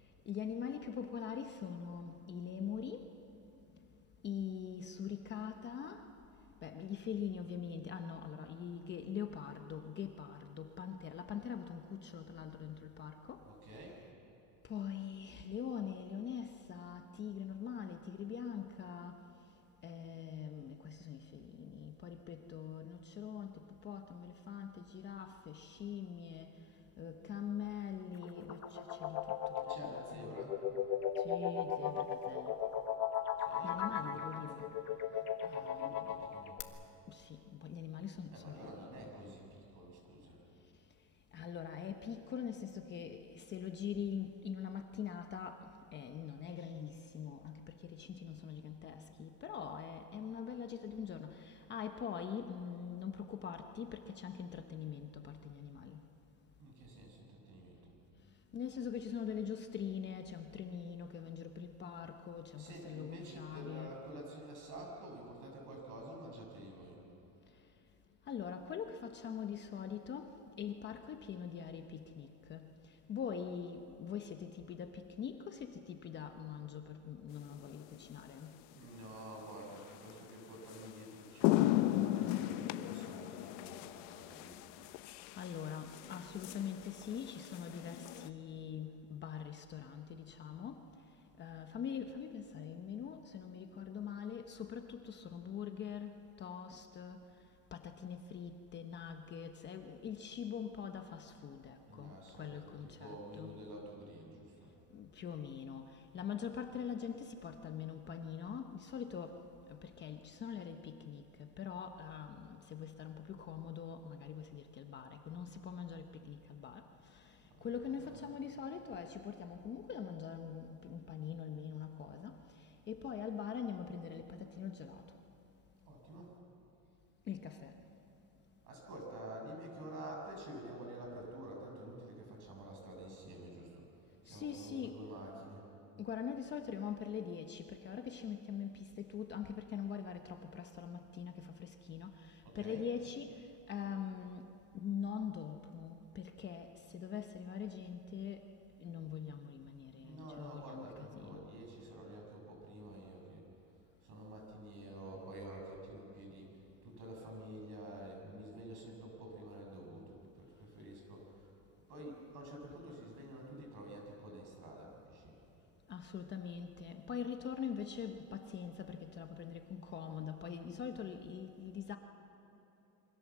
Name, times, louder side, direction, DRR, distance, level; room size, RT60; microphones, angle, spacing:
voice 1, 0.3-3.1 4.2-6.1 6.6-13.4 14.6-19.2 19.8-26.5 27.0-30.3 31.2-32.5 33.6-34.6 35.4-36.1 37.1-39.1 41.3-45.6 45.9-56.0 58.5-63.9 68.3-72.7 73.1-78.5 85.4-90.8 91.4-97.2 97.7-103.5 104.9-109.4 109.7-116.8 117.1-122.4 122.9-125.0 127.3-127.7 134.3-135.0 136.0-144.5 144.7-148.5 148.8-151.4 165.9-172.0, left 8 dB, 25° left, 6 dB, 0.9 m, -43 dB
voice 2, 13.5-14.0 20.6-20.7 29.7-30.6 33.4-34.7 35.5-36.7 38.3-40.4 56.6-57.9 62.5-67.0 78.7-84.6 101.9-104.7 117.5-118.3 125.9-126.3 128.6-133.8 134.2-135.7 142.4-142.8 150.0-153.4 154.0-156.5 156.8-161.5 161.9-165.3, right 1 dB, 50° right, 1 dB, 7.2 m, -50 dB
sound 1, 28.1-36.6, left 9 dB, 55° left, 1.7 m, -37 dB
sound 2, 77.7-78.0 80.1-80.2 80.7-80.9 81.2-88.3, left 15 dB, 75° left, 1.0 m, -36 dB
27.5 x 24.5 x 7.4 m, 2.9 s
cardioid pair, 165°, 40 cm